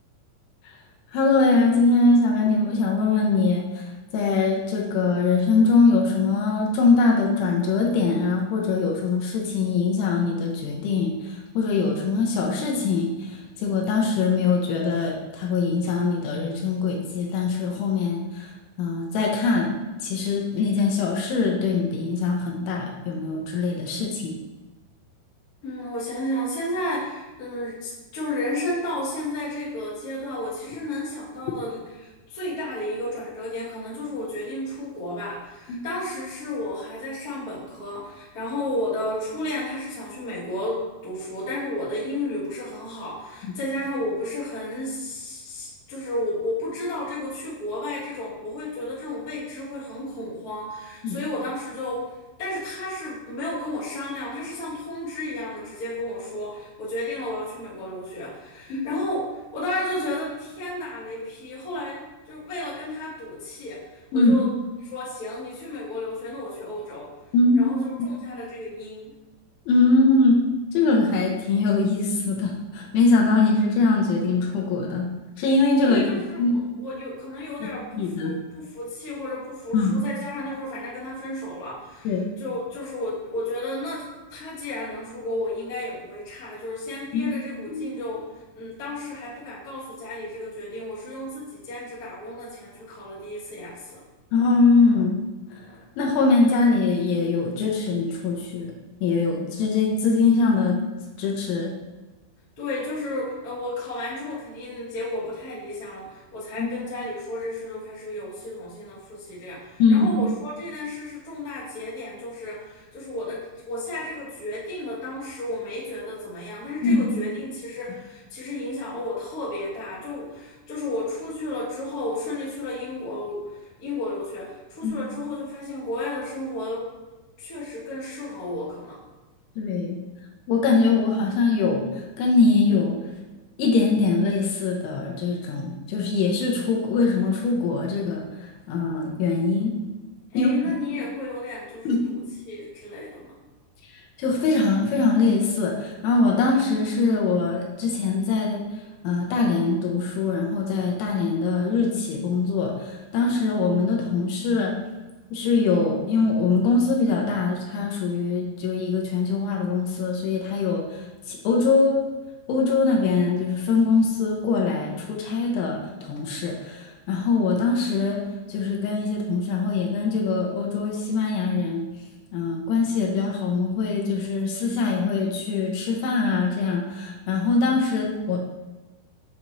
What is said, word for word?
Hello 呀，今天想跟你，我想问问你，在这个人生中有什么重大的转折点啊，或者有什么事情影响你的决定，或者有什么小事情，结果当时没有觉得它会影响你的人生轨迹，但是后面，嗯、再看，其实那件小事对你的影响很大，有没有之类的事情？嗯，我想想，现在，嗯，就是人生到现在这个阶段，我其实能想到的最大的一个转折点，可能就是我决定出国吧。当时是我还在上本科，然后我的初恋他是想去美国读书，但是我的英语不是很好，再加上我不是很喜就是我我不知道这个去国外这种，我会觉得这种未知会很恐慌，所以我当时就。但是他是没有跟我商量，他是像通知一样的直接跟我说，我决定了我要去美国留学。然后我当时就觉得天打雷劈，后来就为了跟他赌气，我就嗯说行，你去美国留学，那我去欧洲，然后就种下了这个因。嗯，这个还挺有意思的，没想到你是这样决定出国的，是因为这个对，就是我我有可能有点儿不语的。服不服气或者不服输，再嗯，加上那会儿反正跟他分手了，对。就就是我我觉得那他既然能出国，我应该也不会差，就是先憋着这股劲就，嗯，当时还不敢告诉家里这个决定，我是用自己兼职打工的钱去考了第一次雅思。嗯，那后面家里也有支持你出去，也有资金资金上的支持。对，就是呃，我考完之后肯定结果不太理想，我才跟家里说这事，就开始有系统性的复习这样。然后我嗯说这件事是重大节点，就是就是我的我下这个决定的当时我没觉得怎么样，但是这个决定其实其实影响了我特别大，就就是我出去了之后顺利去了英国英国留学，出去了之后就发现国外的生活确实更适合我可能。对，我感觉我好像有跟你有一点点类似的这种，就是也是出为什么出国这个呃原因，因为哎，那你也会有点就是赌气之类的吗？就非常非常类似。然后我当时是我之前在呃大连读书，然后在大连的日企工作。当时我们的同事是有，因为我们公司比较大，它属于就一个全球化的公司，所以它有其欧洲欧洲那边就是分公司过来出差的同事。然后我当时就是跟一些同事，然后也跟这个欧洲西班牙人。嗯，关系也比较好，我们会就是私下也会去吃饭啊，这样。然后当时我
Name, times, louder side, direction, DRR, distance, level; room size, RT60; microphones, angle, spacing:
voice 1, 1.1-3.8 4.1-18.5 18.8-19.8 20.0-24.4 35.7-35.8 43.4-43.5 51.0-51.2 58.7-58.8 64.1-64.4 67.3-67.7 69.7-70.4 70.7-75.1 75.4-76.0 76.4-76.6 77.6-78.3 79.7-80.0 82.0-82.2 87.1-87.3 87.7-87.9 94.3-95.1 95.5-95.6 96.0-98.7 99.0-100.8 101.2-101.7 106.6-106.7 109.8-110.1 116.8-117.1 124.8-124.9 129.6-130.0 130.5-133.0 133.6-139.7 140.3-140.6 141.9-142.0 144.2-148.6 149.0-154.7 155.3-162.0 162.5-168.2 168.5-171.8 172.3-178.4, left 4 dB, 85° left, -1 dB, 3.3 m, -22 dB
voice 2, 25.6-52.1 52.4-64.5 64.8-67.1 67.5-69.1 75.8-82.1 82.4-88.3 88.5-94.0 102.6-126.9 127.4-129.0 140.3-143.4, left 1 dB, 50° left, -9 dB, 1.1 m, -32 dB
8.7 x 3.0 x 4.1 m, 1.1 s
omnidirectional pair, 5.6 m